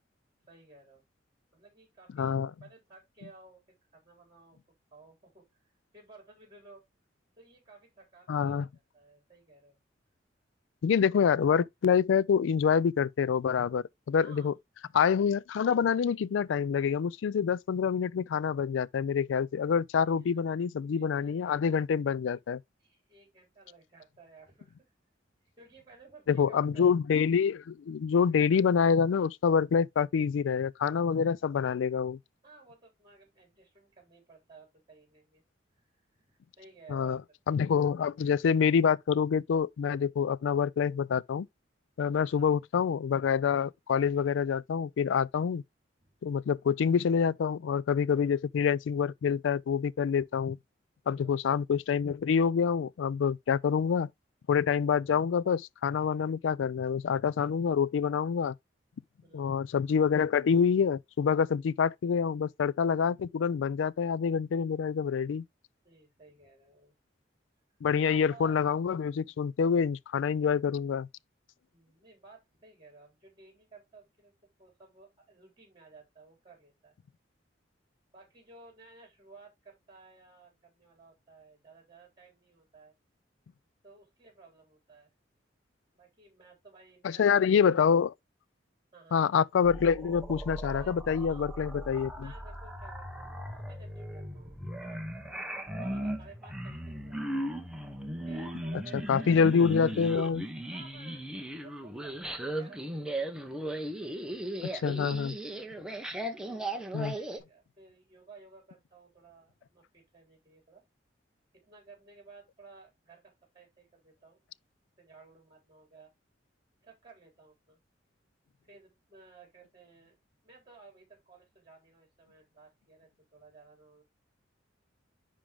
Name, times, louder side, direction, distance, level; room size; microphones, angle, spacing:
voice 1, 0.5-1.0 1.5-4.6 4.9-5.4 5.9-6.8 7.4-8.7 8.9-9.8 14.2-14.5 20.0-20.3 21.0-21.3 22.8-24.8 25.4-26.9 32.4-35.4 35.8-37.2 42.2-42.5 46.0-46.1 48.1-48.4 51.1-51.4 59.2-59.7 65.8-66.9 68.0-68.5 71.7-74.3 74.6-76.9 78.1-82.9 83.8-85.1 85.9-87.5 88.9-89.2 90.7-91.0 91.3-91.5 91.8-95.0 95.8-97.4 98.2-99.5 100.7-103.6 104.6-105.1 105.6-105.8 106.5-110.8 111.5-114.4 115.0-116.1 116.8-117.8 118.6-120.2 120.4-124.0, right 3 dB, 25° right, 3.5 m, -56 dB
voice 2, 2.2-2.5 8.3-8.7 10.8-14.5 14.9-22.6 26.3-32.2 36.9-37.2 37.5-41.5 42.0-45.6 46.2-50.6 51.1-54.1 54.5-58.5 59.3-65.4 67.8-71.1 87.0-88.1 89.1-92.3 99.1-100.5 104.8-105.3 106.9-107.1, left 6 dB, 80° left, 0.3 m, -26 dB
sound 1, 89.6-107.4, right 1 dB, 5° right, 1.0 m, -37 dB
10.0 x 3.6 x 3.4 m
head